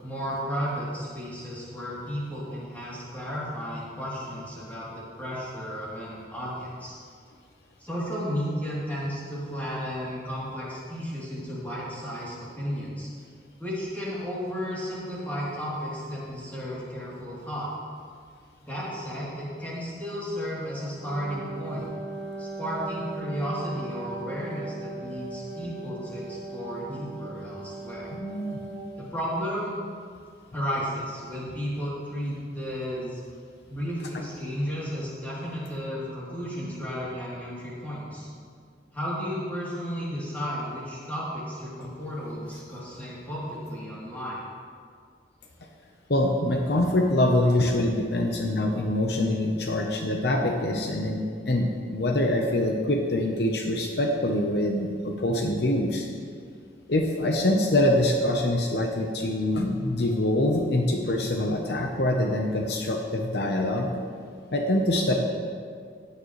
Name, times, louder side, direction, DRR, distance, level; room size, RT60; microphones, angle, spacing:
voice 1, 0.0-7.0 7.8-13.1 13.6-17.7 18.6-21.9 22.4-28.1 29.0-29.9 30.5-33.2 33.7-38.3 38.9-44.4, equal, 10° left, -8 dB, 3.2 m, -33 dB
Wind instrument woodwind instrument, 21.0-29.1, right 3 dB, 80° right, 1.7 m, -38 dB
voice 2, 28.1-28.6 46.1-56.1 56.9-63.9 64.5-65.1, left 1 dB, 65° left, 2 dB, 0.9 m, -24 dB
15.5 x 9.6 x 3.2 m, 2.1 s
head